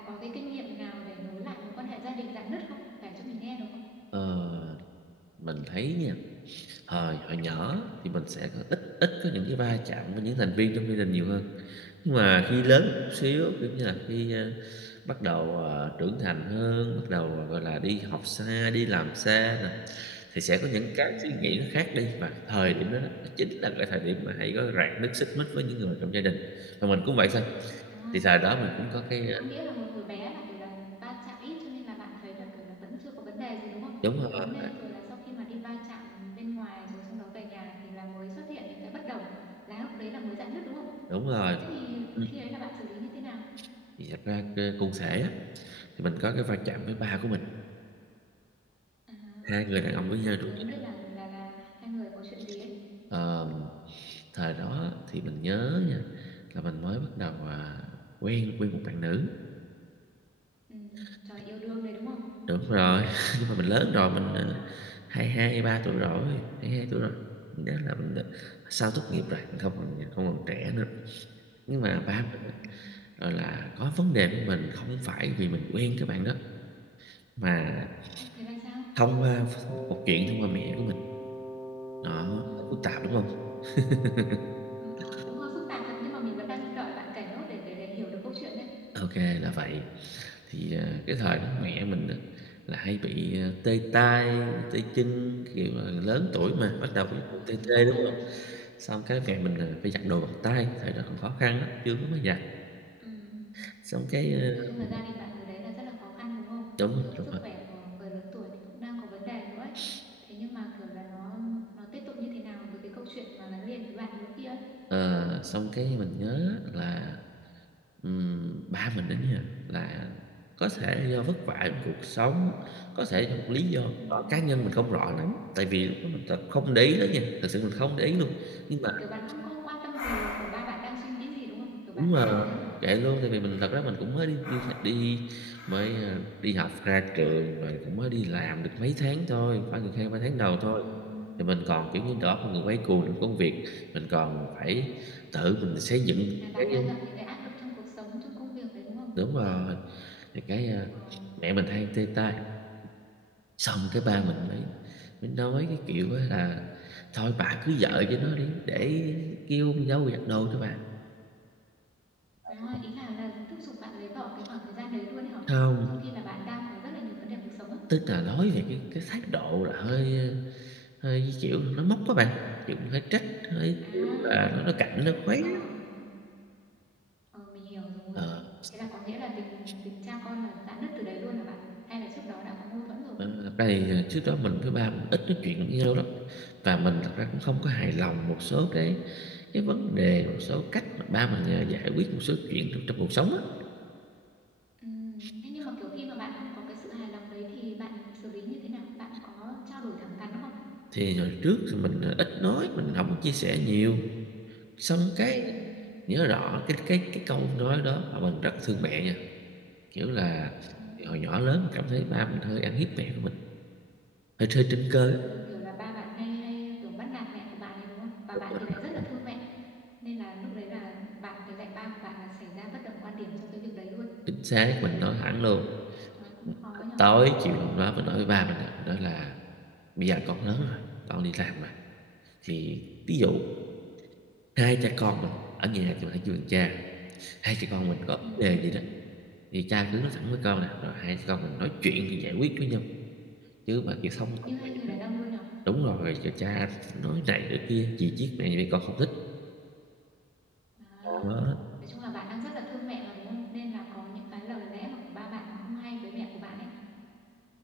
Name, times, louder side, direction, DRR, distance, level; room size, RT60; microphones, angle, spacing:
voice 1, 0.0-3.8 13.0-13.2 21.1-21.6 27.9-28.2 29.3-34.0 34.3-40.9 41.6-43.4 49.1-49.8 50.4-52.7 60.7-62.2 72.3-72.7 78.1-78.9 82.4-82.8 84.8-88.7 97.3-98.2 103.0-103.4 104.5-106.7 107.0-107.1 107.4-109.7 110.3-114.6 124.0-124.4 128.8-132.7 140.8-141.4 146.4-149.1 150.9-151.5 162.5-165.4 165.9-167.8 173.8-174.6 175.4-176.2 177.3-178.3 178.7-181.6 181.9-183.2 194.8-200.6 205.4-205.8 210.7-211.2 215.2-219.4 220.0-224.1 226.2-227.1 238.2-238.5 244.4-245.5 250.8-251.5 251.8-256.8, equal, 5° right, -6 dB, 4.3 m, -40 dB
voice 2, 4.1-4.8 5.4-6.2 6.5-23.1 23.4-27.8 28.1-29.4 34.0-34.7 41.1-41.6 42.2-42.3 44.0-47.4 49.4-50.5 53.1-57.9 58.2-59.3 62.5-67.2 67.5-71.2 71.7-72.3 72.8-76.4 77.0-77.9 78.2-78.3 79.0-81.0 82.0-83.3 83.6-84.4 85.1-85.2 88.9-102.4 103.6-104.7 106.8-107.3 109.8-110.0 114.9-117.2 118.0-120.2 120.6-129.0 131.9-132.5 132.8-140.8 141.4-146.9 149.2-150.9 151.4-152.4 153.6-160.8 162.4-162.5 165.5-165.9 167.9-172.4 172.7-175.6 178.2-178.4 183.2-193.4 200.9-204.0 204.8-205.5 206.1-209.2 209.9-210.5 211.0-213.3 214.4-215.2 218.5-218.6 224.3-225.6 225.9-226.1 226.5-229.4 230.0-230.8 231.1-231.7 232.4-232.8 233.1-233.4 234.6-236.8 237.2-238.8 239.5-242.8 243.7-245.0 245.7-249.1 251.0-251.6, right 2 dB, 55° right, 10 dB, 1.1 m, -28 dB
Wind instrument woodwind instrument, 79.6-87.0, right 1 dB, 10° left, 2.0 m, -40 dB
breathing sounds, 129.9-130.7 132.1-132.4 133.4-133.8 134.4-134.9 135.5-135.9, left 3 dB, 70° left, 2.8 m, -38 dB
22.0 x 19.5 x 9.3 m, 2.3 s
head